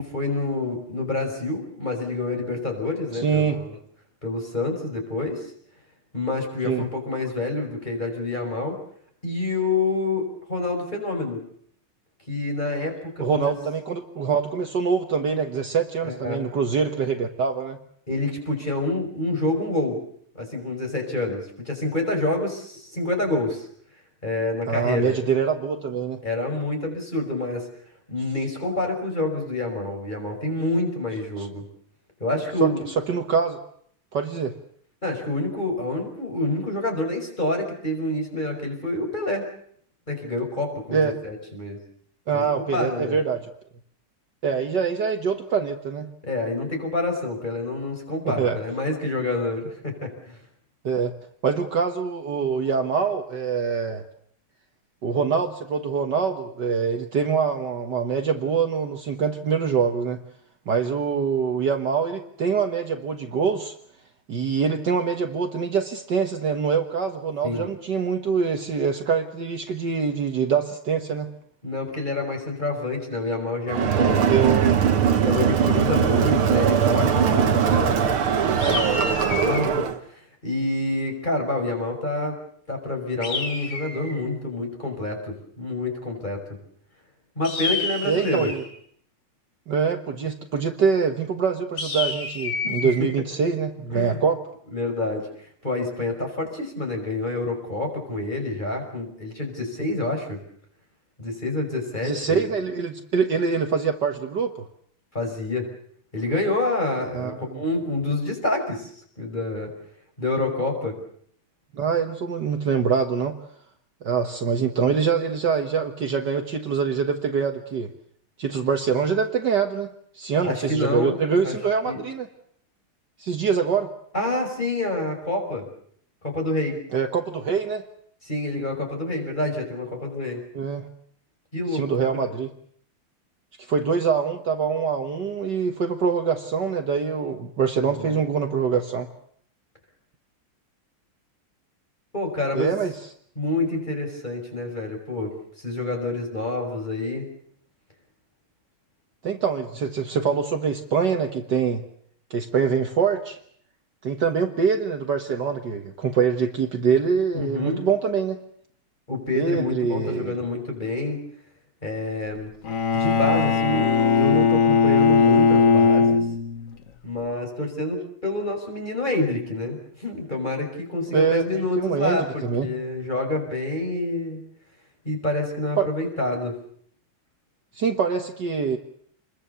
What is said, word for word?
foi no, no Brasil, mas ele ganhou a Libertadores, né? Pelo, pelo Santos depois. Mas porque já foi um pouco mais velho do que a idade do Yamal. E o Ronaldo Fenômeno, que na época... O Ronaldo começou... também, quando o Ronaldo começou novo também, né? dezessete anos é. também, no Cruzeiro que ele arrebentava, né? Ele, tipo, tinha um, um jogo, um gol, assim, com dezessete anos. Tipo, tinha cinquenta jogos, cinquenta gols é, na ah, carreira. A média dele era boa também, né? Era muito absurdo, mas nem se compara com os jogos do Yamal. O Yamal tem muito mais jogo. Eu acho que... Só que, o... só que no caso... Pode dizer. Não, acho que o único, o, único, o único jogador da história que teve um início melhor que ele foi o Pelé, né? Que ganhou Copa com é. dezessete mesmo. Ah, o Pelé, é verdade. É, aí já, aí já é de outro planeta, né? É, aí não tem comparação, o Pelé não, não se compara, é. é mais que jogador. É, mas no caso, o Yamal, é, o Ronaldo, você falou do Ronaldo, é, ele teve uma, uma, uma média boa no, nos cinquenta primeiros jogos, né? Mas o, o Yamal, ele tem uma média boa de gols e ele tem uma média boa também de assistências, né? Não é o caso, o Ronaldo Sim. já não tinha muito esse, essa característica de, de, de dar assistência, né? Não, porque ele era mais centroavante, né? O Yamal já... E, cara, o Yamal tá, tá pra virar um jogador muito, muito completo. Muito completo. Uma pena que não é brasileiro. É, podia, podia ter vindo pro Brasil pra ajudar a gente em dois mil e vinte e seis, né? Ganhar a Copa. Verdade. Pô, a Espanha tá fortíssima, né? Ganhou a Eurocopa com ele já. Com... Ele tinha dezesseis, eu acho. dezesseis ou dezessete? dezesseis, né? Ele, ele, ele, ele fazia parte do grupo? Fazia. Ele ganhou a, ah. um, um dos destaques da, da Eurocopa. Ah, eu não sou muito lembrado, não. Nossa, mas então ele já, ele já, já, o que, já ganhou títulos ali, já deve ter ganhado o quê? Títulos do Barcelona já deve ter ganhado, né? Esse ano, Acho não sei se já ganhou. Ele ganhou isso no Real Madrid, né? Esses dias agora. Ah, sim, a Copa. Copa do Rei. É, Copa do Rei, né? Sim, ele ganhou a Copa do Rei, verdade, já tem uma Copa do Rei. É. Em cima do Real Madrid. Acho que foi dois a um, tava um a um e foi pra prorrogação, né? Daí o Barcelona fez um gol na prorrogação. Pô, cara, mas, é, mas... muito interessante, né, velho? Pô, esses jogadores novos aí. Então, você falou sobre a Espanha, né? Que tem. Que a Espanha vem forte. Tem também o Pedro, né, do Barcelona, que é companheiro de equipe dele, uhum. é muito bom também, né? O Pedro, Pedro é muito bom, tá jogando muito bem. É, de base, assim, eu não tô acompanhando muito as bases, mas torcendo pelo nosso menino Endrick, né? Tomara que consiga é, dez minutos um lá, porque também. Joga bem e, e parece que não é aproveitado. Sim, parece que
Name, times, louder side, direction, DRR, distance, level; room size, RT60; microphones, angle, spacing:
voice 1, 0.0-3.7 4.2-5.5 6.1-8.8 9.2-11.4 12.3-13.5 16.0-16.4 18.1-20.1 20.4-23.7 24.2-25.2 26.2-27.7 28.1-31.7 32.2-32.9 35.0-39.5 40.1-41.8 42.3-42.4 42.7-43.2 46.2-50.4 67.4-67.7 71.6-74.4 75.1-78.2 78.4-82.4 82.7-86.4 87.4-88.5 92.6-92.8 93.9-94.2 94.7-100.4 101.2-102.5 105.1-105.7 106.1-109.7 110.2-111.0 120.4-121.2 121.4-121.6 121.9-122.0 124.1-125.6 126.2-126.8 128.2-130.4 131.5-131.8 138.0-138.2 142.1-142.7 143.4-147.3 157.3-157.8 159.1-161.2 161.8-162.5 162.9-163.9 164.2-166.3 167.0-174.4 175.0-176.6, left 2 dB, 20° left, 3 dB, 5.9 m, -27 dB
voice 2, 3.1-3.6 6.6-6.8 13.2-17.8 24.7-26.2 31.4-31.5 32.6-33.6 34.1-34.6 40.9-41.2 42.3-43.4 44.4-46.1 48.3-48.6 50.8-51.1 51.4-54.0 55.0-60.2 60.7-63.8 64.3-71.3 74.3-74.8 88.0-88.6 89.7-94.4 102.0-104.7 107.1-107.6 111.7-113.3 114.0-117.9 118.4-122.3 123.2-123.9 126.9-127.9 130.5-130.9 131.7-132.5 133.7-139.1 142.6-143.0 149.2-151.8 152.3-153.4 154.0-158.4 159.3-160.3 171.1-172.7 175.8-175.9 177.8-178.8, right 6 dB, 55° right, 5 dB, 1.9 m, -24 dB
Crowd, 73.7-80.0, right 8 dB, 85° right, 2.3 m, -20 dB
sound 1, 78.6-79.8 83.2-84.2 87.4-88.7 91.8-93.0, left 4 dB, 65° left, 4.6 m, -29 dB
Bowed string instrument, 162.6-166.8, left 5 dB, 45° left, 1.3 m, -18 dB
27.5 x 21.5 x 7.0 m, 0.64 s
omnidirectional pair, 2.3 m